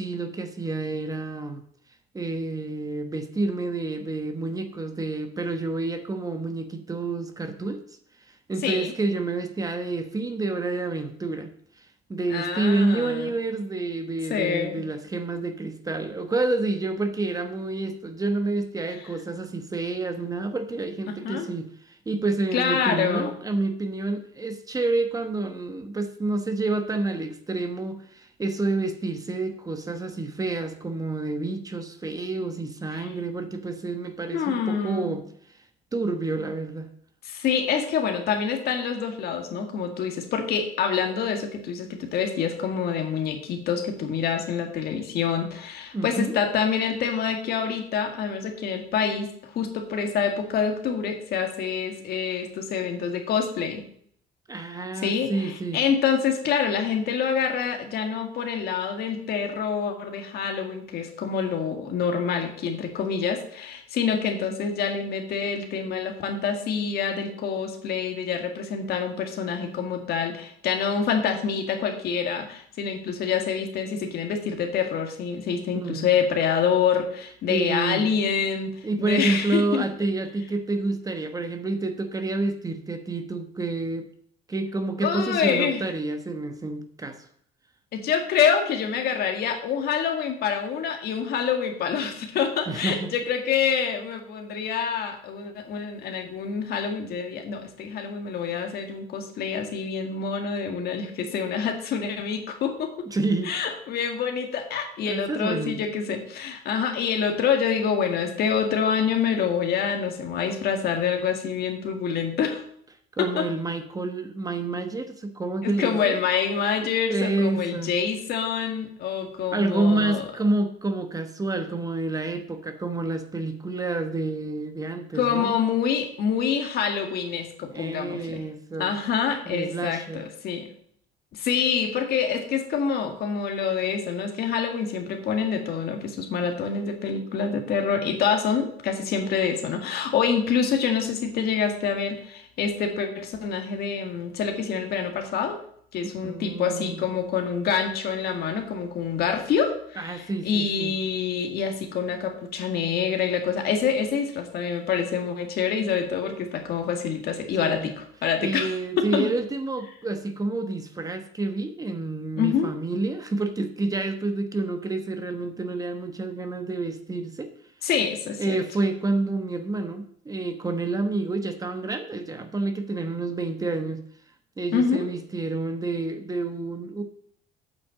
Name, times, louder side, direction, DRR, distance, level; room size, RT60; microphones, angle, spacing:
voice 1, 0.0-1.6 2.1-7.8 8.3-11.5 11.8-11.9 12.1-35.2 35.9-36.9 45.9-46.3 54.5-55.8 75.7-76.1 77.5-78.1 78.8-84.1 84.5-87.2 92.7-93.1 103.1-103.5 105.0-105.8 113.2-116.2 117.1-117.9 119.5-125.5 127.7-128.9 129.5-130.2 146.2-147.1 150.0-150.9 157.6-157.9 158.4-167.5 168.4-174.0 174.6-177.0, right 2 dB, 20° right, 8 dB, 1.2 m, -28 dB
voice 2, 8.6-8.9 12.3-13.3 14.3-14.8 21.1-21.5 22.5-23.4 32.9-33.1 34.3-35.2 37.2-53.8 55.0-79.8 85.0-85.8 87.9-103.1 103.4-112.6 113.2-113.5 115.6-120.2 125.1-128.4 128.8-130.7 131.3-145.6 145.9-159.3 162.4-162.7 167.8-168.6 174.7-175.1, left 7 dB, 65° left, 5 dB, 1.9 m, -26 dB
8.5 x 6.0 x 7.4 m, 0.65 s
cardioid pair, 110°, 17 cm